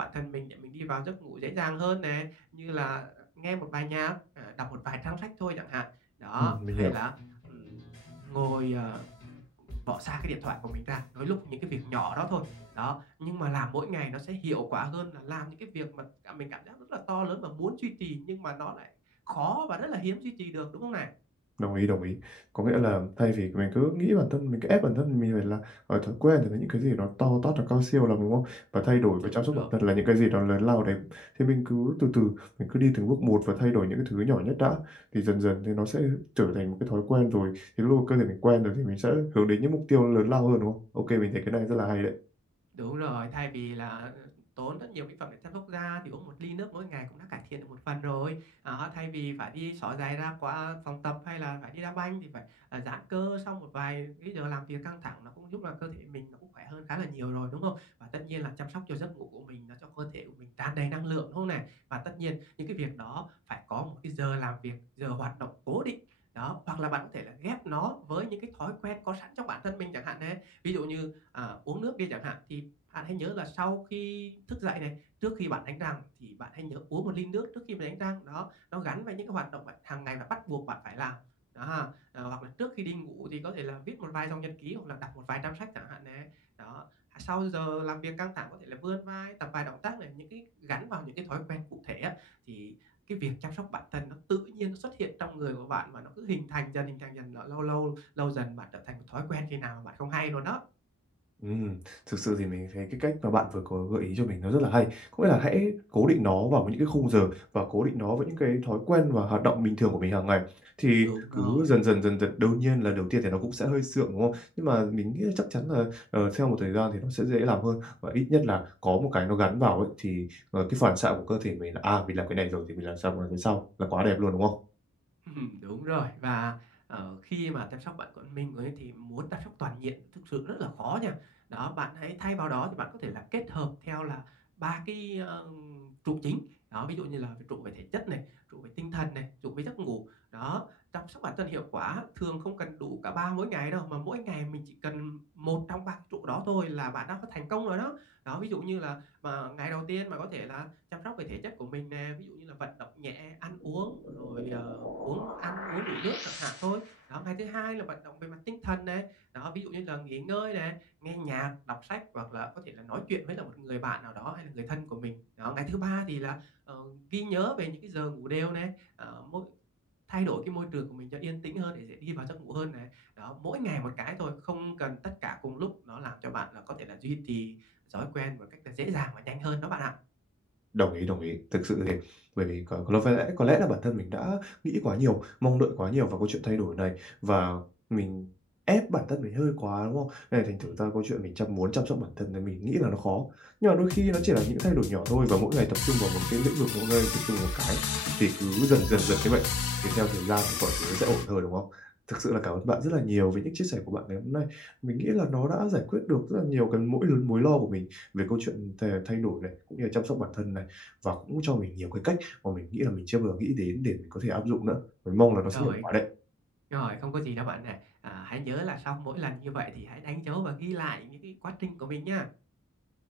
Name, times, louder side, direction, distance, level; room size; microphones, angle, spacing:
voice 1, 0.0-5.8 6.2-7.1 7.5-7.8 8.2-9.0 9.6-12.4 12.8-12.9 13.2-18.9 19.3-21.1 29.2-29.7 42.7-44.3 44.6-52.4 52.7-61.6 61.9-63.2 63.5-66.0 66.3-71.1 71.3-72.6 72.9-74.9 75.2-78.4 78.7-81.2 81.5-81.9 82.1-86.3 86.6-86.8 87.1-92.7 93.1-100.6 111.0-111.7 125.3-126.5 126.9-129.9 130.3-131.1 131.5-134.2 134.6-136.4 136.7-138.2 138.5-140.0 140.3-140.6 140.9-149.0 149.2-150.7 150.9-156.8 157.1-159.0 159.3-160.7 161.0-166.3 166.7-169.5 170.1-177.6 177.9-179.9 190.6-190.7 198.4-199.0 215.5-215.8 216.7-217.8 218.0-222.3, right 4 dB, 80° right, 0.5 m, -35 dB
voice 2, 6.4-6.9 21.6-42.1 101.4-110.4 110.8-111.1 111.4-123.6 123.9-124.5 180.7-182.0 182.4-187.6 187.9-188.3 188.7-199.4 199.8-214.8 215.1-216.0, left 1 dB, 5° right, 0.3 m, -27 dB
sound 1, 6.5-9.4 9.7-12.9, equal, 15° left, 1.6 m, -46 dB
sound 2, 153.4-157.0, left 2 dB, 45° left, 0.8 m, -41 dB
sound 3, 193.8-201.3, left 5 dB, 85° left, 0.5 m, -32 dB
2.8 x 2.5 x 2.3 m
head